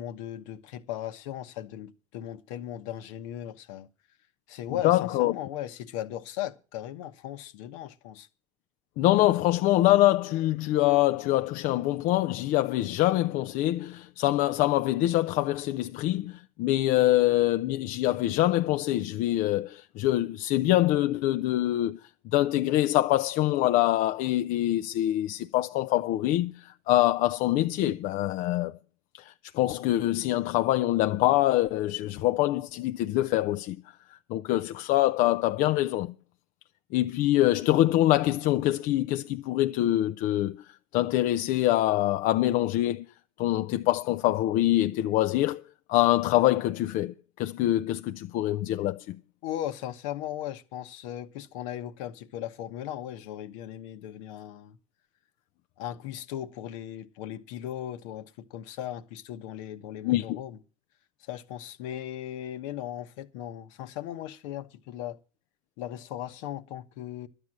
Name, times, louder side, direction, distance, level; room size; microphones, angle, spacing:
voice 1, 0.0-3.9 4.5-8.3 49.4-54.8 55.8-60.6 61.3-65.2 65.8-67.3, left 11 dB, 75° left, 1.1 m, -37 dB
voice 2, 4.8-5.3 9.0-22.0 22.3-28.7 29.1-33.8 34.1-36.1 36.9-40.6 40.9-43.1 43.4-45.6 45.9-49.2 60.0-60.4, left 15 dB, 60° left, 0.5 m, -25 dB
12.0 x 8.2 x 7.5 m
supercardioid pair, 95°, 16 cm